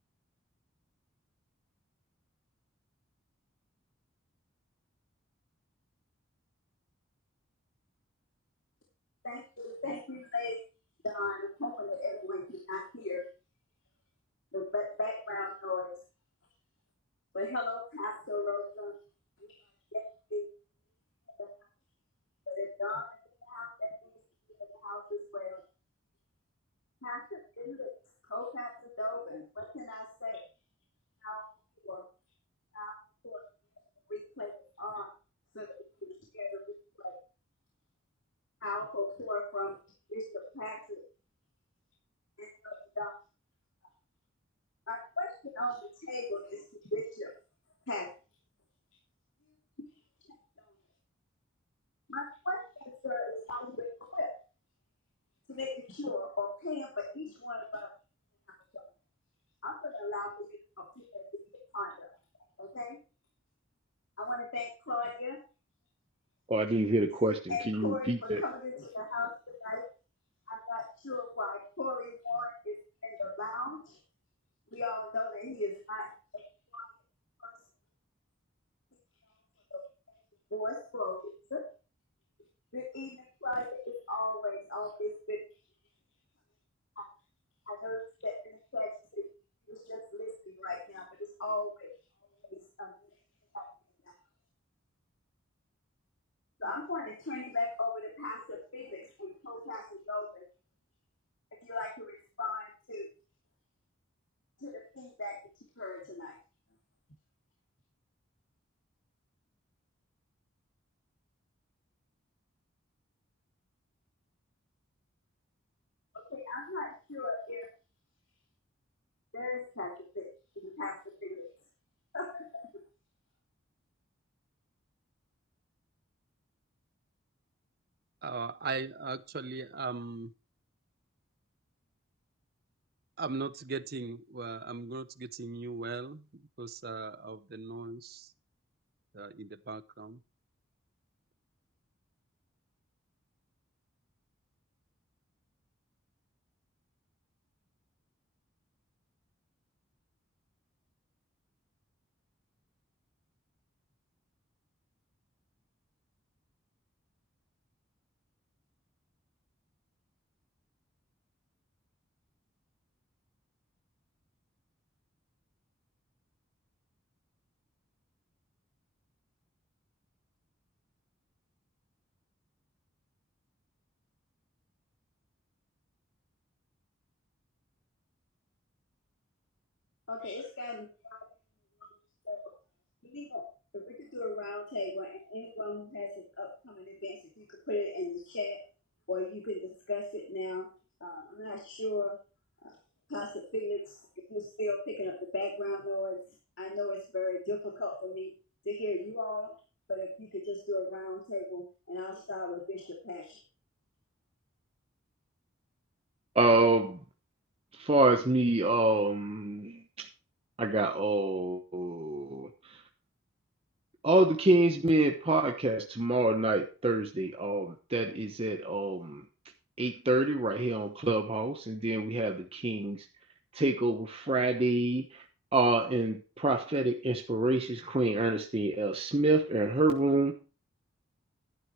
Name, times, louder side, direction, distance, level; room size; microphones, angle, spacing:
voice 1, 9.2-10.6 11.0-13.2 14.5-15.9 17.3-18.9 19.5-19.6 19.9-20.0 20.3-20.5 21.4-21.5 22.5-23.1 23.5-24.1 24.8-25.6 27.0-27.9 28.3-30.4 31.2-31.4 31.8-32.0 32.7-32.9 33.2-33.4 34.1-34.5 34.8-35.1 35.5-35.7 36.0-36.6 37.0-37.1 38.6-39.8 40.1-41.0 42.4-43.1 44.9-46.6 46.9-47.3 47.9-48.1 52.1-53.9 54.1-54.3 55.5-57.9 59.6-60.5 60.8-61.2 61.7-62.1 62.6-63.0 64.2-65.4 67.5-69.8 70.5-72.8 73.0-74.0 74.7-76.4 77.4-77.5 79.7-79.8 80.5-81.6 82.7-85.4 87.0-87.1 87.7-89.2 89.7-91.9 92.5-92.9 93.5-93.6 96.6-100.4 101.6-103.1 104.6-105.4 105.8-106.4 116.3-117.7 119.3-120.3 120.6-121.5 122.1-122.8 180.1-180.9 182.2-182.4 183.0-183.4 183.7-188.6 189.1-190.7 191.0-192.2 192.6-192.8 193.1-194.0 194.3-196.2 196.6-198.3 198.6-199.5 199.9-203.4, left 2 dB, 70° left, 2.9 m, -37 dB
voice 2, 66.5-68.4 206.3-207.0 207.7-210.1 210.6-212.8 214.0-219.2 219.8-223.0 223.5-225.2 225.5-230.3, right 2 dB, 30° right, 1.0 m, -27 dB
voice 3, 128.2-130.3 133.2-136.2 136.6-138.2 139.1-140.2, right 4 dB, 50° right, 0.7 m, -38 dB
12.5 x 11.0 x 3.1 m
head